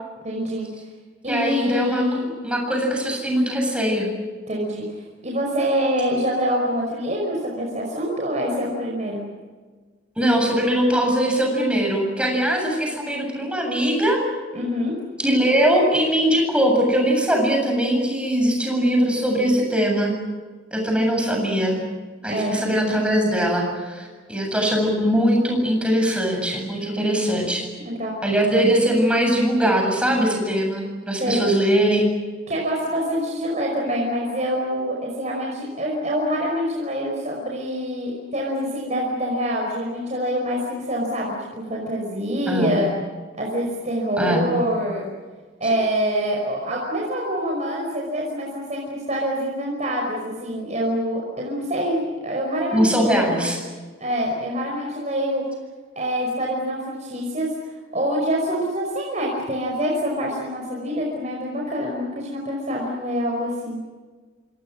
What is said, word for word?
Entendi. Que ainda é uma co E uma coisa que as pessoas têm muito receio. Entendi. E você já leu algum outro livro sobre esse assunto ou esse é o primeiro? Não, sobre menopausa esse é o primeiro. Que aliás eu fiquei sabendo por uma amiga Uhum. que leu e me indicou, porque eu nem sabia também que existia um livro sobre esse tema. Eu também não sabia. Aí fiquei É. sabendo através dela. E eu tô achando muito interessante, muito interessante. Legal. Aliás, deveria ser mais divulgado, sabe, esse tema, para as pessoas Sei. lerem. Que eu gosto bastante de ler também, mas eu, esse realmente, eu, eu raramente leio sobre temas assim da vida real. Geralmente eu leio mais ficção, sabe? Tipo Ah, fantasia, às vezes ah, terror, é, al- mesmo algum romance, às vezes, mas são sempre histórias inventadas, assim. Eu, eu não sei, eu não raramente são leio, reais. é, eu raramente leio é, histórias não fictícias ou de assuntos assim, né? Que tem a ver, que são parte da nossa vida, também é bem bacana. Eu nunca tinha pensado em ler algo assim.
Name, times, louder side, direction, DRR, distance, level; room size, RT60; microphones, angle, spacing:
voice 1, 0.2-0.7 1.2-2.3 4.5-9.3 14.5-14.9 22.3-22.6 27.8-28.1 31.2-31.4 32.5-42.9 43.4-45.0 45.6-53.4 54.0-55.4 56.0-57.5 57.9-63.8, equal, 40° right, -1 dB, 5.4 m, -25 dB
voice 2, 1.3-2.0 2.4-4.1 10.2-14.2 15.2-20.2 20.7-21.8 22.2-27.7 28.2-32.1 42.5-42.8 44.2-44.5 52.7-53.6, equal, 5° right, 1 dB, 7.9 m, -21 dB
27.5 x 27.0 x 6.4 m, 1.4 s
head